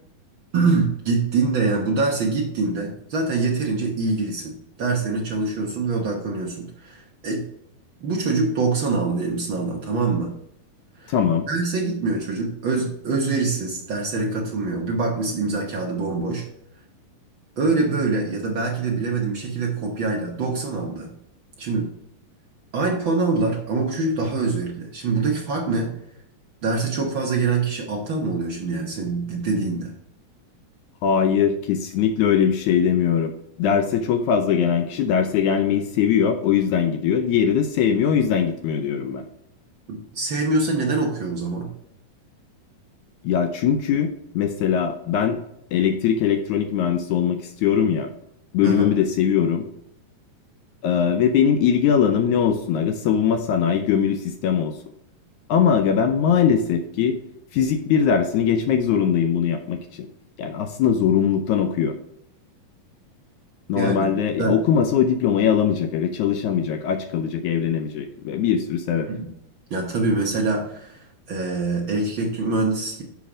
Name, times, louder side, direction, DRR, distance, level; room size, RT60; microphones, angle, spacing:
voice 1, 0.5-4.5 4.8-7.4 8.0-10.3 11.0-11.1 11.5-16.5 17.6-21.1 21.6-21.9 22.7-25.9 26.6-29.9 39.9-41.7 48.6-48.9 63.7-64.1 64.4-64.6 69.1-69.3 69.7-73.0, right 3 dB, 75° right, -1 dB, 1.1 m, -24 dB
voice 2, 11.1-11.5 31.0-33.3 33.6-39.2 43.2-45.4 45.7-48.1 48.5-49.7 50.8-54.8 55.5-57.2 57.5-60.1 60.4-62.0 63.7-69.1, left 8 dB, 75° left, 6 dB, 1.8 m, -21 dB
6.3 x 5.8 x 4.9 m, 0.73 s
omnidirectional pair, 3.9 m